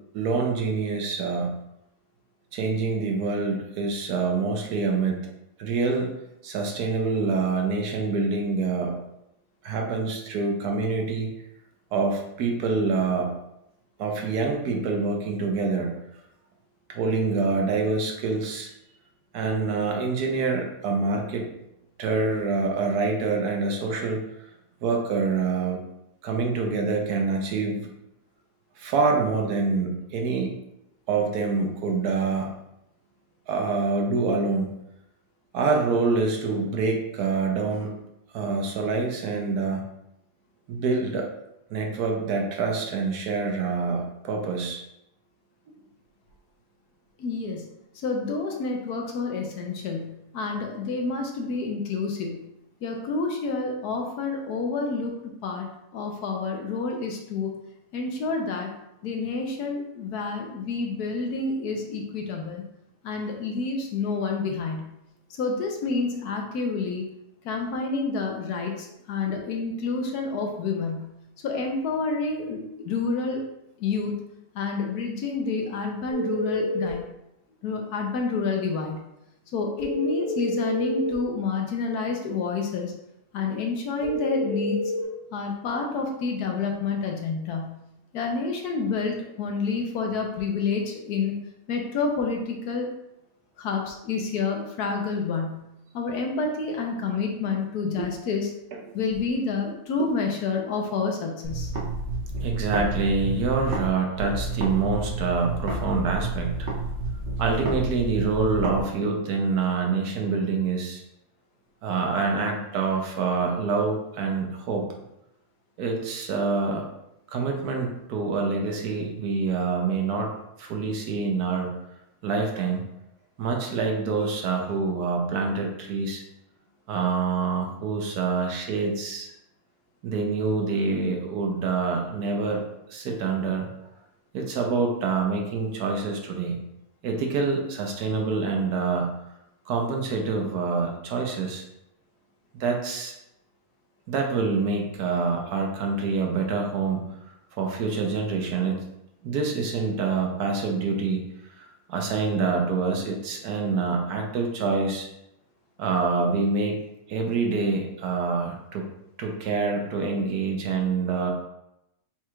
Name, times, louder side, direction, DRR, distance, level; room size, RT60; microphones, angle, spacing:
voice 1, 0.1-1.5 2.5-5.2 5.6-6.1 6.4-9.0 9.6-11.3 11.9-13.3 14.0-15.9 16.9-18.7 19.3-21.5 22.0-24.2 24.8-25.8 26.2-27.9 28.8-30.5 31.1-32.5 33.5-34.7 35.5-38.0 38.3-39.8 40.7-41.3 41.7-44.8 69.3-69.5 98.0-98.1 98.9-99.0 100.0-100.1 102.4-106.7 107.4-111.0 111.8-115.0 115.8-116.9 117.3-120.3 120.6-121.7 122.2-122.8 123.4-126.2 126.9-129.3 130.0-133.7 134.3-136.6 137.0-139.1 139.7-141.6 142.5-143.1 144.1-147.1 147.5-148.8 149.2-155.1 155.8-158.9 159.2-161.3, right 4 dB, 75° right, 2 dB, 1.2 m, -26 dB
voice 2, 47.2-47.6 48.0-52.4 52.8-55.1 55.4-55.7 55.9-57.5 57.9-58.7 59.0-62.6 63.0-64.8 65.4-67.0 67.4-71.1 71.4-73.4 73.8-74.1 74.5-77.1 77.6-79.0 79.5-82.9 83.3-84.8 85.3-87.7 88.1-91.3 91.7-92.9 93.6-95.6 95.9-98.5 98.9-101.7, left 4 dB, 75° left, 2 dB, 1.2 m, -28 dB
sound 1, 76.1-77.0 79.8-81.2 84.0-85.0, left 1 dB, 55° left, 1.5 m, -28 dB
sound 2, 101.4-103.9 104.2-108.8, right 2 dB, 50° right, 1.0 m, -30 dB
4.4 x 2.4 x 4.5 m, 0.84 s
omnidirectional pair, 1.7 m